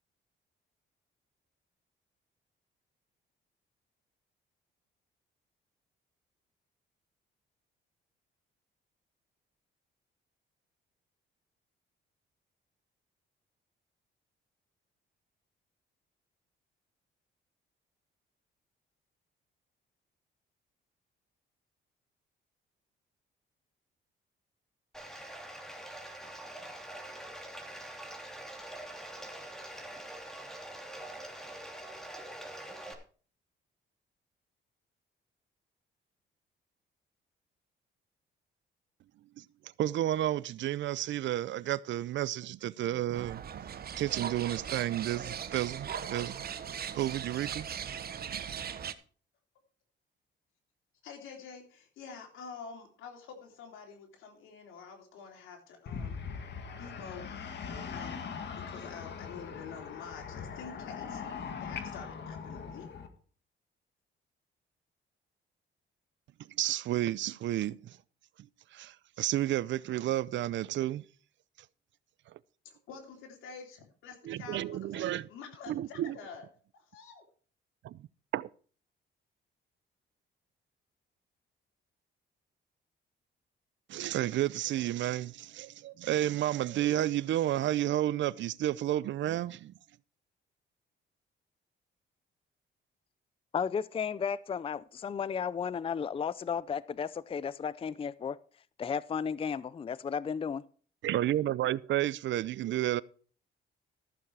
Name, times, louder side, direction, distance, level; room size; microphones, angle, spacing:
Bathtub (filling or washing), 24.9-32.9, right 1 dB, ahead, 2.9 m, -44 dB
voice 1, 39.8-43.6 44.0-46.4 47.0-47.7 48.3-48.5 66.6-68.0 68.7-71.0 72.3-72.4 74.2-75.3 75.7-76.2 77.8-78.1 78.3-78.5 83.9-89.7 101.0-103.0, right 13 dB, 70° right, 0.6 m, -31 dB
sound 1, 43.1-48.9, right 8 dB, 50° right, 1.1 m, -39 dB
voice 2, 51.0-56.2 56.7-57.4 57.7-58.1 58.5-62.9 72.6-76.5 76.7-77.2, left 6 dB, 90° left, 3.5 m, -48 dB
sound 2, 55.9-63.1, left 6 dB, 60° left, 1.9 m, -41 dB
voice 3, 93.5-98.4 98.8-100.6, left 6 dB, 30° left, 0.4 m, -34 dB
14.5 x 7.3 x 4.7 m
cardioid pair, 90°, 20 cm